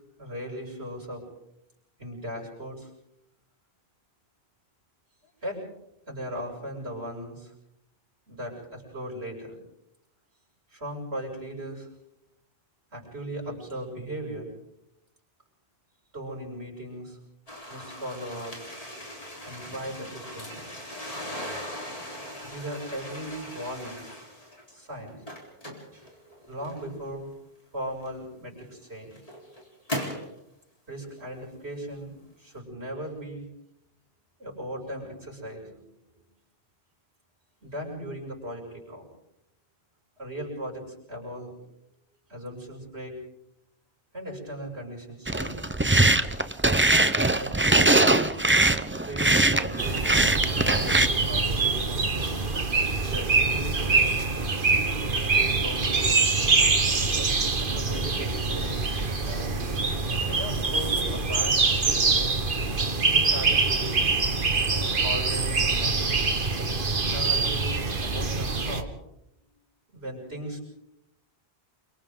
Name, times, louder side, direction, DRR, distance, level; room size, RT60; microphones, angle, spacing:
voice 1, 0.2-1.2 2.0-2.9 5.4-5.6 6.1-7.5 8.3-9.6 10.7-11.9 12.9-14.5 16.1-17.2 17.7-18.7 19.4-20.7 22.4-24.2 24.7-25.2 25.9-27.3 27.7-29.2 30.9-33.5 34.4-35.8 37.6-39.1 40.2-41.6 42.3-43.2 44.1-45.7 47.3-48.2 49.0-50.0 50.8-52.1 53.0-54.1 55.1-56.1 57.6-58.9 59.2-59.8 60.3-62.0 63.1-64.0 65.0-66.2 67.1-68.9 69.3-69.5 69.9-70.7, equal, 75° right, -2 dB, 7.3 m, -38 dB
sound 1, 17.5-24.7 25.1-27.1 28.0-28.1 28.8-30.3, left 1 dB, 35° left, 4.3 m, -39 dB
sound 2, 45.3-51.1, right 2 dB, 15° right, 0.6 m, -22 dB
sound 3, 49.8-68.8, right 3 dB, 55° right, 1.6 m, -25 dB
28.5 x 25.0 x 3.9 m, 0.81 s
omnidirectional pair, 1.1 m